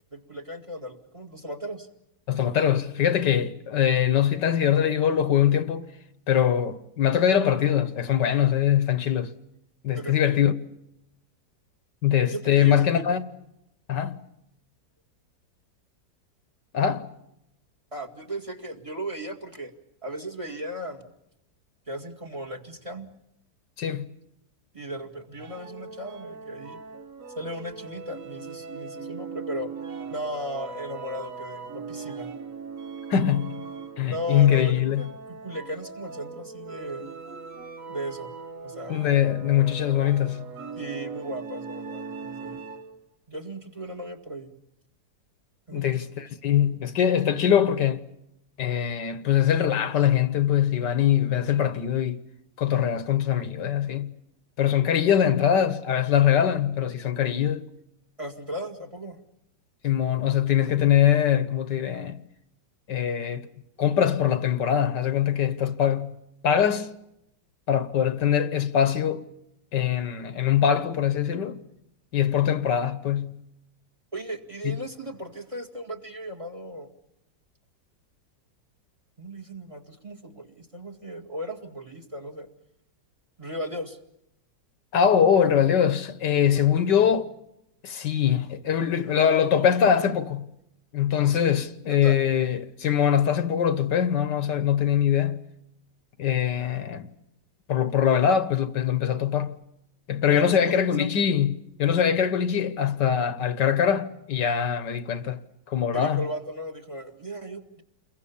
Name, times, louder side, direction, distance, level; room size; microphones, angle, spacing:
voice 1, 0.1-1.9 10.0-10.2 12.3-13.1 14.0-14.1 17.9-19.7 20.0-21.1 21.9-23.1 24.7-26.8 27.4-29.7 30.1-32.3 34.1-37.1 37.9-38.3 38.6-39.0 40.8-42.7 43.3-44.5 45.7-46.2 58.2-59.2 74.1-76.9 79.2-82.5 83.4-84.0 91.9-92.2 100.3-101.1 105.9-107.8, equal, 20° right, 2.0 m, -36 dB
voice 2, 2.3-5.9 6.3-9.3 9.8-10.5 12.0-13.2 13.9-14.2 16.7-17.1 23.8-24.1 33.1-33.6 34.0-35.1 38.9-40.5 45.7-48.1 48.6-52.2 52.6-54.2 54.6-57.7 59.8-62.2 62.9-63.5 63.8-66.2 66.4-66.9 67.7-69.2 69.7-71.6 72.1-73.4 74.7-74.8 84.9-87.3 87.8-90.5 90.9-95.4 96.2-97.1 97.7-99.6 100.1-105.4 105.7-106.2, left 9 dB, 70° left, 1.7 m, -23 dB
sound 1, 25.3-43.1, right 5 dB, 50° right, 1.4 m, -40 dB
29.0 x 22.0 x 7.2 m
omnidirectional pair, 2.0 m